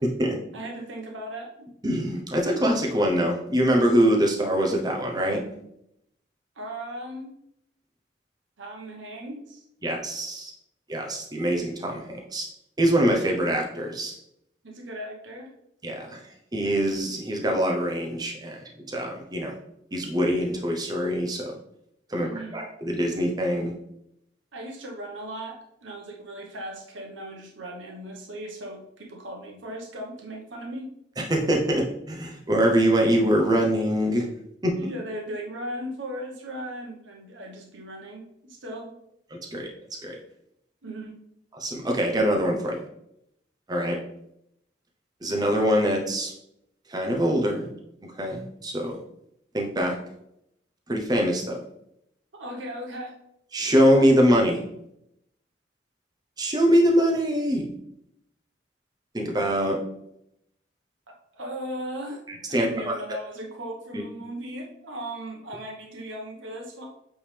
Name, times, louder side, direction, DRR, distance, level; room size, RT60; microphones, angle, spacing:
voice 1, 0.5-1.5 6.5-7.3 8.6-9.6 14.6-15.5 22.1-22.6 24.5-30.9 34.7-39.0 40.8-41.2 52.3-53.2 61.1-62.2 62.5-66.9, right 1 dB, 80° right, 0 dB, 1.1 m, -37 dB
voice 2, 1.8-5.4 9.8-10.5 10.9-12.5 12.8-14.1 15.8-16.2 16.5-18.6 18.9-19.5 19.9-21.6 22.1-23.7 31.2-34.3 34.6-34.7 39.5-39.7 40.0-40.2 41.5-42.8 43.7-44.0 45.2-46.3 46.9-47.7 48.2-49.0 49.5-50.0 50.9-51.6 53.5-54.6 56.4-57.6 59.1-59.8 62.3-63.0 63.9-64.0, equal, 20° right, 0 dB, 0.8 m, -23 dB
8.3 x 3.5 x 3.3 m, 0.78 s
head